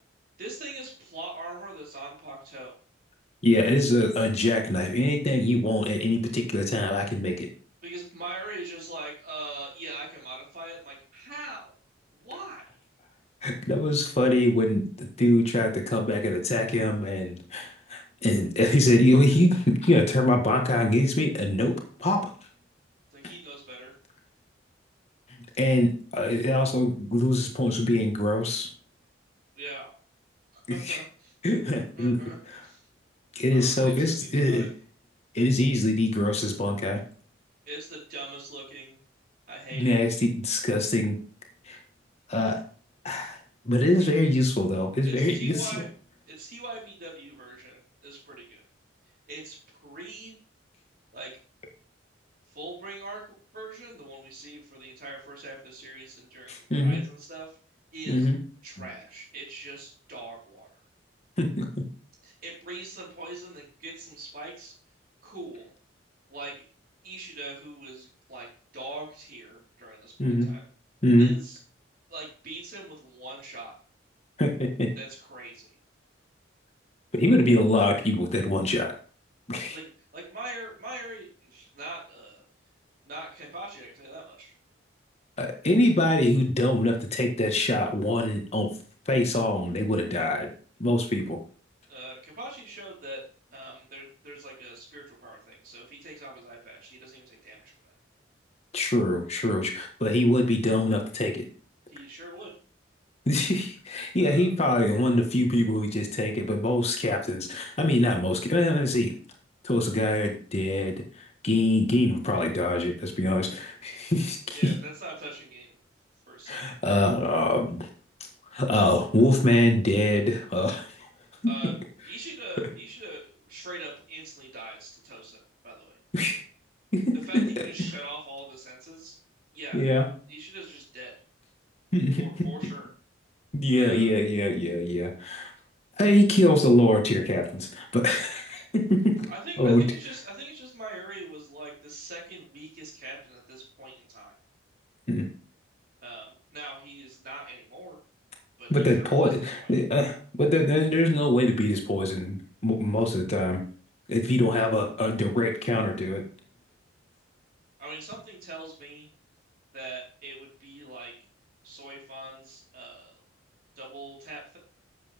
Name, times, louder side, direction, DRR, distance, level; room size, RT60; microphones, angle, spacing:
voice 1, 0.4-2.7 7.8-11.7 12.1-12.6 23.1-23.9 29.6-29.9 30.5-32.4 32.6-32.8 33.5-34.7 37.6-39.0 39.5-40.0 44.0-44.1 45.0-45.9 46.3-48.6 49.3-50.3 51.1-51.3 52.5-53.2 53.5-57.6 57.9-58.3 58.6-60.7 62.2-64.7 65.2-65.7 66.3-66.7 67.0-68.5 68.7-70.7 71.2-71.6 72.1-73.7 75.0-75.7 79.7-82.4 83.0-84.5 91.9-93.2 93.5-97.7 101.9-102.6 104.2-104.5 114.5-115.7 116.3-116.8 121.5-121.8 122.0-125.4 125.6-126.0 127.2-129.2 129.5-130.0 130.3-131.1 132.2-132.9 133.7-134.2 139.3-144.3 146.0-148.0 148.6-149.7 157.8-159.1 159.7-161.1 161.6-163.1 163.8-164.6, right 2 dB, 50° right, -3 dB, 4.5 m, -42 dB
voice 2, 3.4-7.5 13.4-21.7 22.0-22.3 25.6-28.7 30.7-31.0 31.4-32.2 32.5-32.6 33.3-34.7 35.3-37.0 39.7-41.2 41.7-41.8 42.3-42.6 43.0-43.4 43.6-45.8 56.5-57.0 58.1-58.4 58.8-58.9 61.4-61.8 70.2-70.5 71.0-71.3 74.4-74.9 77.1-78.9 79.5-79.8 85.4-88.7 89.0-90.5 90.8-91.4 98.7-101.4 103.3-109.1 109.6-114.7 116.5-117.9 118.5-121.1 121.4-121.6 126.1-126.4 126.9-127.4 129.7-130.1 131.9-132.2 133.5-135.5 136.0-139.3 139.6-139.8 145.1-145.3 148.7-153.6 154.1-156.2, left 1 dB, 35° left, 3 dB, 1.6 m, -24 dB
11.5 x 7.9 x 3.6 m, 0.42 s
head